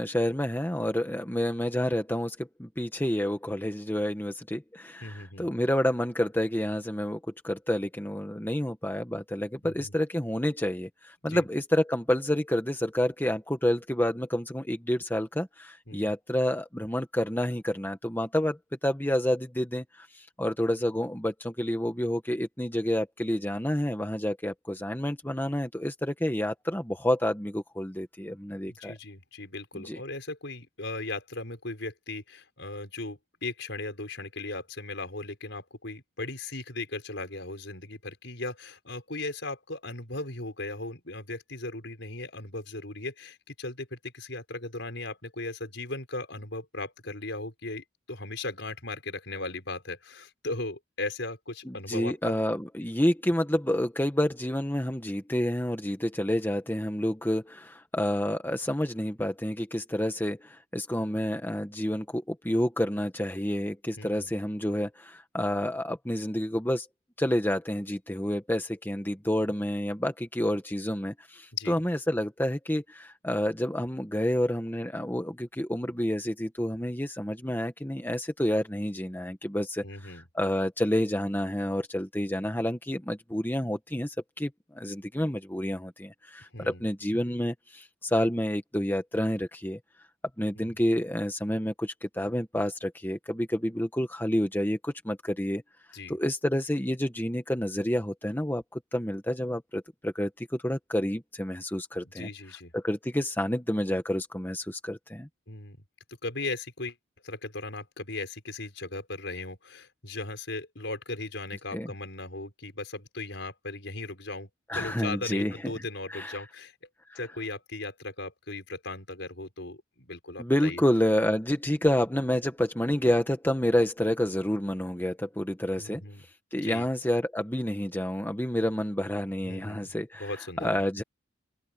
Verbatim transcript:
शहर में है और अ, मैं मैं जहाँ रहता हूँ उसके पीछे ही है वो कॉलेज जो है यूनिवर्सिटी। हुँ, हुँ, हुँ। तो मेरा बड़ा मन करता है कि यहाँ से मैं वो कुछ करता लेकिन वो नहीं हो पाया, बात अलग है। पर हुँ, इस हुँ। तरह के होने चाहिए। जी। मतलब इस तरह कंपल्सरी कर दे सरकार कि आपको ट्वेल्थ के बाद में कम से कम एक डेढ़ साल का हुँ, हुँ। यात्रा भ्रमण करना ही करना है। तो माता-पिता भी आज़ादी दे दें और थोड़ा-सा गो बच्चों के लिए वो भी हो कि इतनी जगह आपके लिए जाना है, वहाँ जाके आपको असाइनमेंट्स बनाना है। तो इस तरह की यात्रा बहुत आदमी को खोल देती है, हमने देखा जी, है। जी, जी, बिल्कुल। जी। और ऐसा कोई अ, यात्रा में कोई व्यक्ति अ, जो एक क्षण या दो क्षण के लिए आपसे मिला हो, लेकिन आपको कोई बड़ी सीख देकर चला गया हो ज़िंदगी भर की, या अ, कोई ऐसा आपका अनुभव ही हो गया हो, अ, व्यक्ति ज़रूरी नहीं है, अनुभव ज़रूरी है, कि चलते-फिरते किसी यात्रा के दौरान ही आपने कोई ऐसा जीवन का अनुभव प्राप्त कर लिया हो कि ये तो हमेशा गाँठ मार के रखने वाली बात है। तो ऐसा कुछ अनुभव जी आपका? अ, ये कि मतलब अ, कई बार जीवन में हम जीते हैं और जीते चले जाते हैं हम लोग अ, समझ नहीं पाते हैं कि किस तरह से इसको हमें अ, जीवन को उपयोग करना चाहिए, किस हुँ, तरह हुँ। से हम जो है अ, अपनी ज़िंदगी को बस चले जाते हैं जीते हुए पैसे की अंधी दौड़ में या बाकी की और चीज़ों में। तो जी। हमें ऐसा लगता है कि अ, जब हम गए और हमने अ, वो क्योंकि उम्र भी ऐसी थी तो हमें ये समझ में आया कि नहीं ऐसे तो यार नहीं जीना है कि बस हुँ, हुँ। अ, चले जाना है और चलते ही जाना है। हालाँकि मजबूरियाँ होती हैं, सबकी ज़िंदगी में मजबूरियाँ होती हैं। पर हुँ, अपने जीवन में साल में एक दो यात्राएँ रखिए। अपने दिन हुँ। के अ, समय में कुछ किताबें पास रखिए। कभी-कभी बिल्कुल खाली हो जाइए, कुछ मत करिए। जी। तो इस तरह से ये जो जीने का नज़रिया होता है ना, वो आपको तब मिलता है जब आप प्रत प्रकृति को थोड़ा करीब से महसूस करते हैं। जी, जी, जी। प्रकृति के सानिध्य में जाकर उसको महसूस करते हैं। हुँ। तो कभी ऐसी कोई यात्रा के दौरान आप कभी ऐसी किसी जगह पर रहे हों, जहाँ से लौट कर ही जाने का जी। आपका मन ना हो कि बस अब तो यहाँ पर यहीं रुक जाऊँ, चलो ज़्यादा जी। नहीं तो दो दिन और रुक जाऊँ। ऐसा कोई आपकी यात्रा का आप कोई वृतांत अगर हो तो बिल्कुल आप बताइए? बिल्कुल अ, जी ठीक कहा आपने। मैं जब पचमणी गया था तब मेरा इस तरह का ज़रूर मन हो गया था पूरी तरह हुँ, से, हुँ। कि जी। यहाँ से यार अभी नहीं जाऊँ, अभी मेरा मन भरा नहीं है हुँ, यहाँ हुँ। से। बहुत सुंदर। अ, ज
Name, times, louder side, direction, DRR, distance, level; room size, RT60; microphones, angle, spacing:
voice 1, 0.0-28.9 29.7-30.0 51.6-66.9 67.2-79.8 80.3-89.8 90.4-95.6 96.1-102.3 102.7-105.3 111.7-111.9 114.7-115.8 116.1-116.4 117.1-117.2 120.4-126.0 126.5-130.3 130.6-131.0, left 1 dB, 10° left, 1.4 m, -29 dB
voice 2, 5.0-5.5 9.6-9.9 11.3-11.5 15.9-16.1 28.7-52.3 64.0-64.3 71.5-71.8 79.8-80.3 86.5-86.8 90.6-90.8 95.9-96.2 102.0-102.7 105.5-105.8 106.1-106.9 107.2-116.7 117.1-120.8 125.8-126.2 126.6-126.9 129.4-130.8, left 2 dB, 65° left, 6.5 m, -37 dB
open air
head